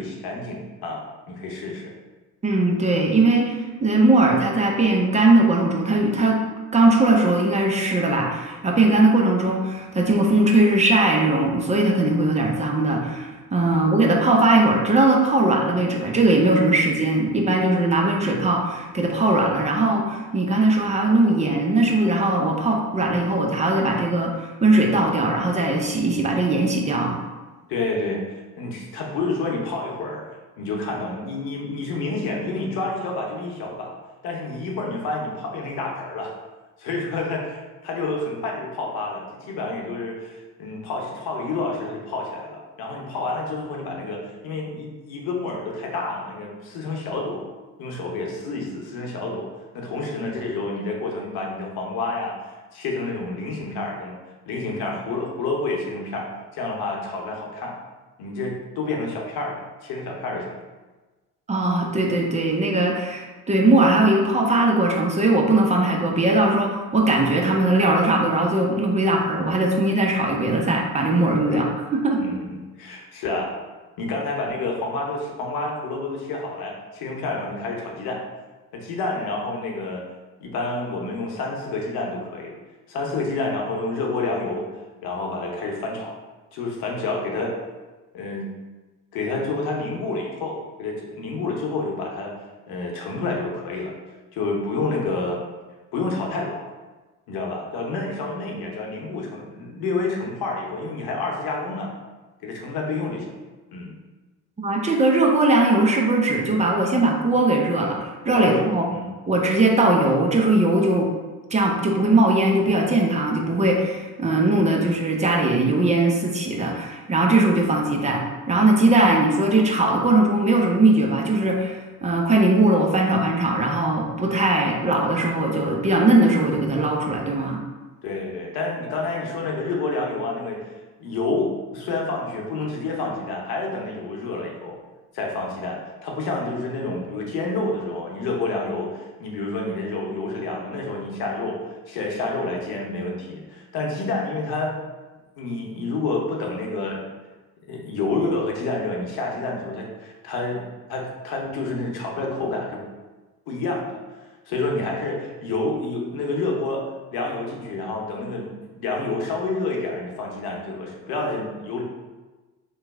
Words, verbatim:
前景啊，你可以试试。嗯，对，因为那木耳它在变干的过程中，它它刚出来的时候应该是湿的吧，然后变干的过程中，它经过风吹日晒这种，所以它肯定会有点脏的。嗯，我给它泡发一会儿，直到它泡软了为止呗。这个也没有什么时间，一般就是拿温水泡，给它泡软了。然后你刚才说还要弄盐，那是不是？然后我泡软了以后，我还要再把这个温水倒掉，然后再洗一洗，把这个盐洗掉。对对，嗯，它不是说你泡一会儿你就看到，你你你是明显的，因为你抓住小把就是一小把，但是你一会儿你就发现你泡变成一大盆儿了，所以说它它就很快就泡发了，基本上也就是嗯泡泡个一个多小时它就泡起来了，然后你泡完了之后你把那个，因为一一个木耳朵太大了，那个撕成小朵，用手给它撕一撕，撕成小朵。那同时呢，这时候你在过程中把你的黄瓜呀切成那种菱形片儿，菱形片儿，胡萝胡萝卜也切成片儿，这样的话炒出来好看。你这都变成小片儿了，切成小片儿就行。哦，对对对，那个对木耳还有一个泡发的过程，所以我不能放太多，别到时候我感觉他们的料儿都差不多，然后最后弄出一大盆儿，我还得重新再炒一个别的菜，把这木耳用掉。嗯，是啊，你刚才把那个黄瓜都黄瓜胡萝卜都切好了，切成片儿，然后就开始炒鸡蛋。那鸡蛋，然后那个一般我们用三四个鸡蛋都可以，三四个鸡蛋，然后用热锅凉油，然后把它开始翻炒，就是反只要给它，嗯、给它最后它凝固了以后，给它凝固了之后就把它呃盛出来就可以了，就不用那个不用炒太老，你知道吧？要嫩稍微嫩一点，只要凝固成略微成块儿了以后，因为你还有二次加工呢，给它盛出来备用就行。嗯啊，这个热锅凉油是不是指就把我先把锅给热了，热了以后我直接倒油，这时候油就这样就不会冒烟，就比较健康，就不会嗯、弄得就是家里油烟四起的。然后这时候就放鸡蛋，然后呢鸡蛋你说这炒的过程中没有什么秘诀吧，就是嗯、快凝固了我翻炒翻炒，然后不太老的时候我就比较嫩的时候我就给它捞出来，对吗？对对对，但是你刚才你说那个热锅凉油啊，那个油虽然放进去，不能直接放鸡蛋，还是等那油热了以后再放鸡蛋。它不像就是那种比如煎肉的时候，你热锅凉油，你比如说你的肉油是凉的，那时候你下肉下下肉来煎没问题。但鸡蛋因为它你你如果不等那个呃油热和鸡蛋热，你下鸡蛋的时候它它它它就是那个炒出来口感是不一样的。所以说你还是油油那个热锅凉油进去，然后等那个凉油稍微热一点儿，你放鸡蛋最合适，不要油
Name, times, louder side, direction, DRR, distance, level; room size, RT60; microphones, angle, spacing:
voice 1, 0.0-1.9 13.7-14.0 27.7-30.2 30.6-33.9 34.2-36.3 36.8-47.4 47.8-49.5 49.7-54.2 54.5-56.3 56.5-57.7 58.2-60.6 71.4-71.7 72.2-73.5 74.0-78.2 78.7-80.0 80.4-82.5 82.9-84.7 85.0-86.1 86.5-87.5 88.1-88.5 89.1-92.3 92.7-93.9 94.3-95.4 95.9-96.7 97.3-101.9 102.4-103.4 103.7-103.9 108.4-109.1 114.5-115.0 118.8-119.1 128.0-130.7 131.0-134.8 135.1-144.7 145.4-147.0 147.7-150.6 150.9-152.9 153.5-154.0 154.5-156.8 157.1-161.8, left 3 dB, 55° left, 0 dB, 0.9 m, -29 dB
voice 2, 2.4-6.4 6.7-27.2 61.5-71.6 71.9-72.2 104.6-108.9 109.3-111.1 111.5-127.6, right 2 dB, 15° right, 0 dB, 0.6 m, -20 dB
3.0 x 2.2 x 3.5 m, 1.2 s
hypercardioid pair, 60°, 44 cm